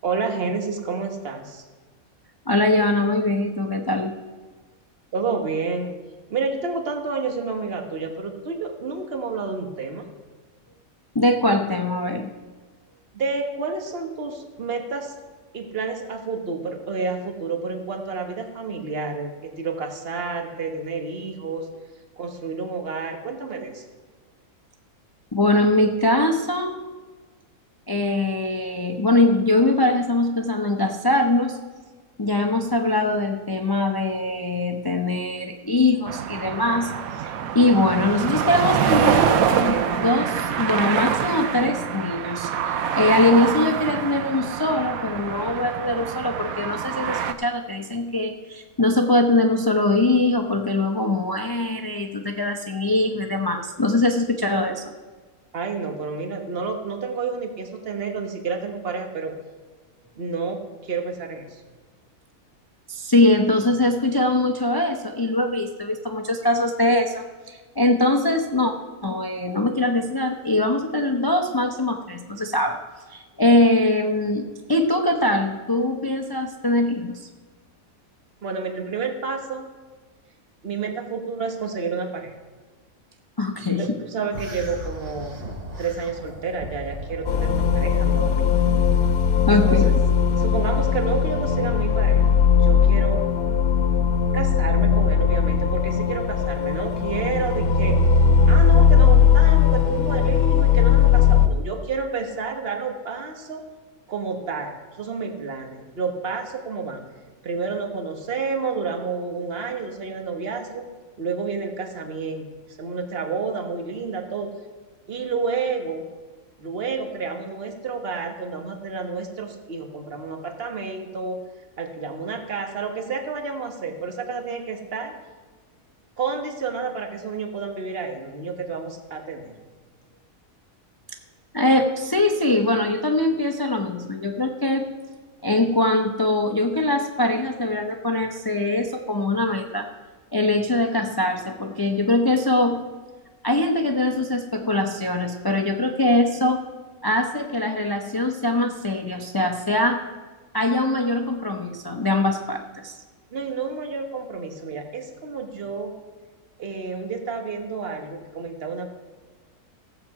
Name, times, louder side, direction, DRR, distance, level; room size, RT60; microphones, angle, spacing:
voice 1, 0.0-1.6 5.1-5.9 6.3-10.0 13.1-15.1 15.5-21.7 22.2-23.8 55.5-59.3 60.1-61.6 78.4-79.7 80.6-82.3 83.8-85.4 85.8-88.6 89.5-89.9 90.4-93.2 94.3-98.0 98.5-103.6 104.1-107.1 107.4-110.9 111.2-112.4 112.8-114.5 115.1-116.1 116.6-121.4 121.8-125.1 126.2-129.5 153.3-155.9 156.6-158.9, right 4 dB, 45° right, 4 dB, 1.4 m, -30 dB
voice 2, 2.5-4.1 11.1-12.3 25.3-26.8 27.9-31.6 32.2-54.8 62.9-68.7 69.0-72.8 73.1-77.2 83.4-84.0 89.5-89.9 131.5-134.9 135.4-139.9 140.3-142.8 143.4-146.6 147.0-150.0 150.5-153.0, left 2 dB, 30° left, 3 dB, 0.4 m, -22 dB
sound 1, 36.1-47.3, right 8 dB, 80° right, 1.1 m, -25 dB
sound 2, 84.3-87.8, right 1 dB, 30° right, 1.3 m, -36 dB
sound 3, 87.3-101.5, left 7 dB, 80° left, 1.2 m, -18 dB
16.0 x 7.9 x 4.8 m, 1.3 s
omnidirectional pair, 1.5 m